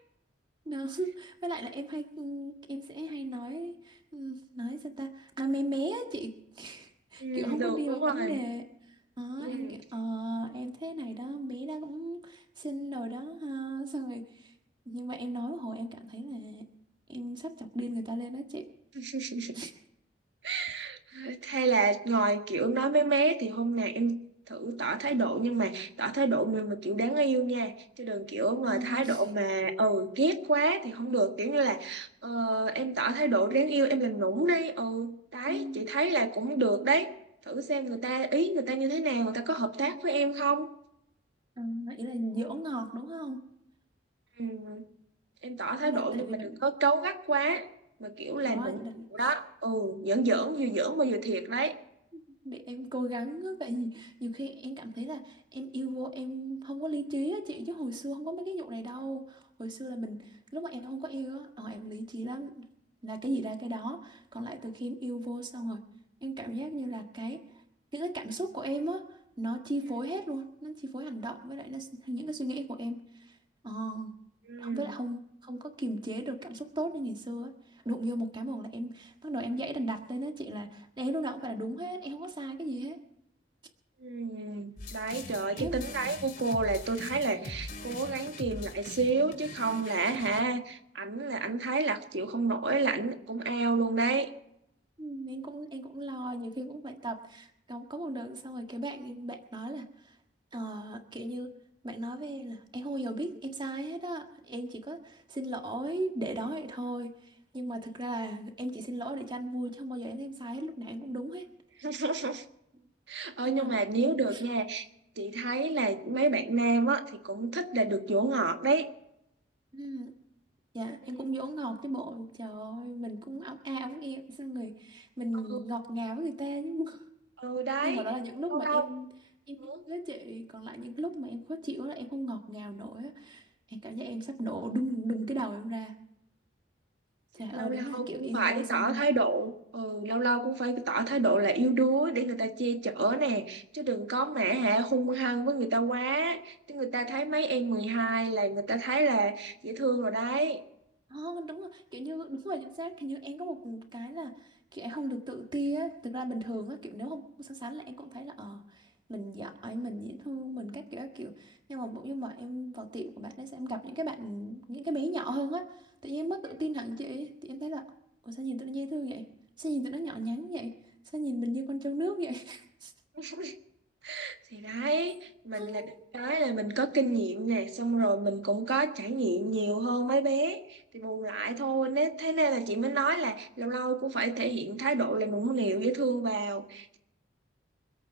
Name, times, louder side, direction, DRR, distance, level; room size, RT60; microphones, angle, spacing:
voice 1, 0.7-8.6 9.2-14.5 14.9-16.6 17.1-18.7 19.5-19.7 28.6-29.2 35.5-35.9 39.8-39.9 41.6-43.4 45.8-46.6 48.4-49.4 52.4-62.7 63.0-65.8 66.2-67.4 67.9-73.4 73.6-74.2 74.6-83.0 85.6-85.8 95.0-100.1 100.5-101.5 101.8-111.5 113.4-114.4 119.7-120.1 120.7-127.0 127.8-129.1 129.5-135.9 137.3-139.0 151.1-165.7 166.0-167.8 168.2-169.3 169.6-170.7 171.1-172.9 175.6-176.0, right 1 dB, 25° right, 4 dB, 1.7 m, -36 dB
voice 2, 7.2-8.4 9.4-9.8 18.9-19.7 20.4-24.2 24.5-37.1 37.5-40.7 44.4-44.8 45.4-47.6 48.0-48.8 49.1-51.7 74.5-74.9 84.0-94.3 111.8-112.4 113.1-114.8 115.2-118.9 125.5-125.6 127.4-128.0 128.5-128.9 129.6-129.8 137.5-150.6 173.2-173.5 174.0-175.1 175.4-175.8 176.1-187.0, right 3 dB, 75° right, 6 dB, 1.6 m, -29 dB
sound 1, 84.8-90.4, left 2 dB, 50° left, 2.3 m, -42 dB
25.5 x 8.5 x 5.8 m, 0.76 s
head